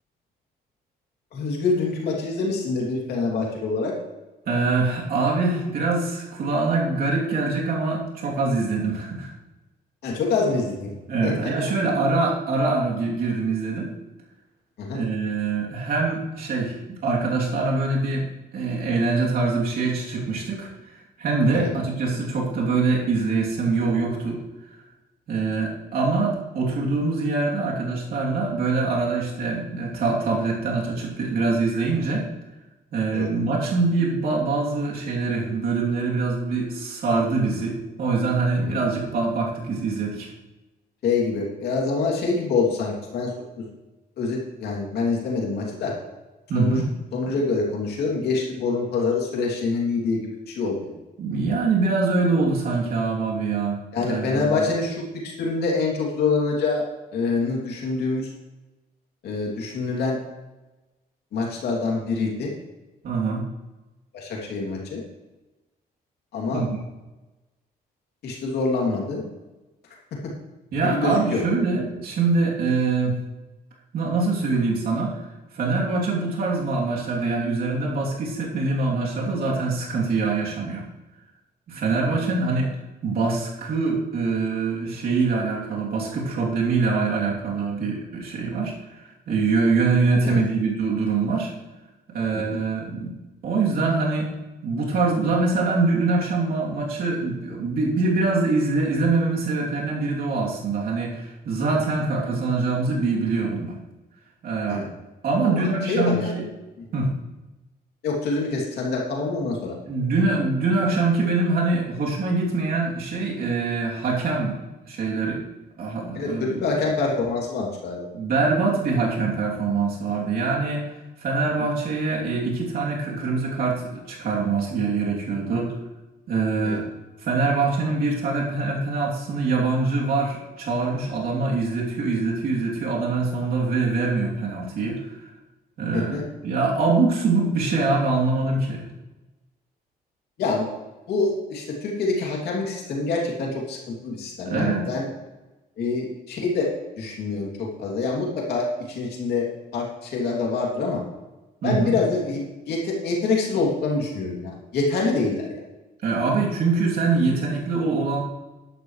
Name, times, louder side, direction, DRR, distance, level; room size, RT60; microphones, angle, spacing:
voice 1, 1.3-3.9 10.0-10.9 11.2-11.3 11.6-11.7 14.8-15.0 21.5-21.7 33.1-33.3 38.6-38.8 41.0-43.3 44.2-45.9 46.5-46.8 47.1-50.9 53.9-56.8 57.1-58.3 59.2-60.2 61.3-62.5 64.1-65.0 66.3-66.6 68.2-69.2 70.8-71.4 71.7-71.9 90.2-90.4 92.3-92.6 104.7-104.8 105.5-106.3 108.0-109.8 116.1-118.1 126.6-126.8 135.9-136.2 140.4-140.6 141.1-145.0 145.8-146.7 147.0-149.5 149.7-151.0 151.6-155.6, left 3 dB, 90° left, -1 dB, 2.9 m, -25 dB
voice 2, 4.5-9.3 11.1-13.9 14.9-18.2 18.5-24.4 25.3-32.3 32.9-40.3 46.5-46.9 51.2-54.6 63.0-63.4 66.5-66.7 70.7-73.2 73.9-75.2 75.5-80.8 81.7-82.7 83.0-91.5 92.1-93.1 93.4-94.3 94.6-103.8 104.4-104.9 105.2-106.4 106.9-107.1 109.9-114.6 114.9-115.4 115.8-116.6 118.1-120.8 121.2-125.8 126.3-126.9 127.2-135.3 135.8-136.2 136.4-138.9 144.4-144.9 151.6-151.9 156.0-158.2, right 3 dB, 70° right, -3 dB, 3.1 m, -24 dB
12.0 x 11.5 x 3.2 m, 1.1 s
cardioid pair, 125°, 16 cm